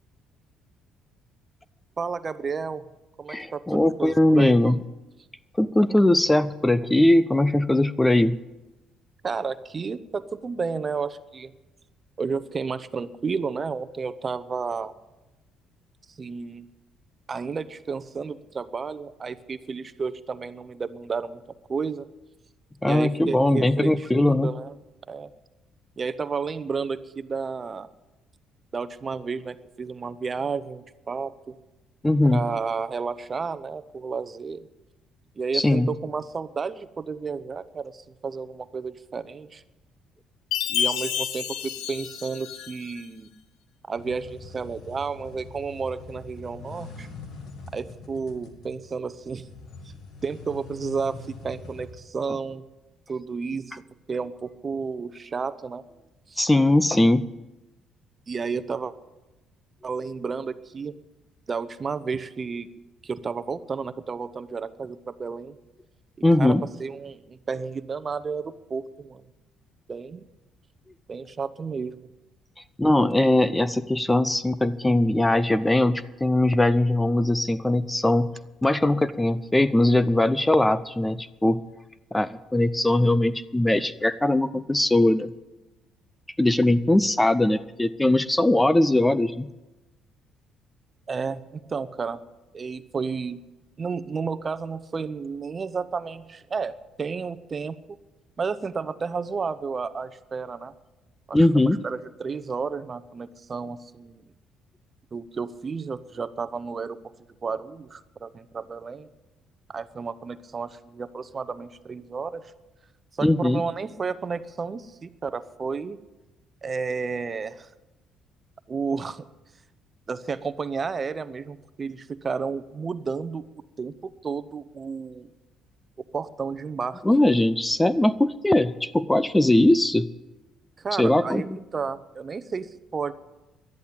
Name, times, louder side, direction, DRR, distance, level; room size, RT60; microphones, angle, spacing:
voice 1, 2.0-2.9 3.2-4.7 9.2-11.5 12.2-14.9 16.2-16.7 17.3-21.4 21.7-22.1 22.8-24.7 25.1-25.3 26.0-27.9 28.7-31.5 32.3-34.7 35.4-39.6 40.7-43.3 43.9-47.1 47.7-49.4 50.2-52.6 53.1-53.8 54.1-55.8 56.3-56.4 58.3-58.9 59.8-60.9 61.5-62.7 63.0-65.5 66.4-69.2 69.9-70.3 71.1-72.1 91.1-92.2 92.5-93.4 93.8-98.0 98.4-100.7 101.3-104.2 105.1-107.0 107.4-109.1 109.7-112.5 113.2-116.0 116.6-117.7 118.7-119.2 120.1-123.4 123.8-125.3 126.1-127.0 130.8-131.5 131.7-133.1, right 5 dB, 35° right, 14 dB, 0.8 m, -32 dB
voice 2, 3.3-4.8 5.6-8.4 22.8-24.5 32.0-32.5 35.5-35.9 56.4-57.3 66.2-66.6 72.8-78.3 78.6-81.6 82.1-85.3 86.4-89.5 101.3-101.8 113.2-113.6 127.0-130.1 131.0-131.6, left 1 dB, 10° left, 16 dB, 0.6 m, -20 dB
Chime, 40.5-43.0, left 9 dB, 85° left, 0.9 m, -29 dB
sound 1, 44.0-52.0, left 3 dB, 65° left, 2.5 m, -43 dB
12.0 x 10.5 x 8.7 m, 1.0 s
supercardioid pair, 80°, 0 cm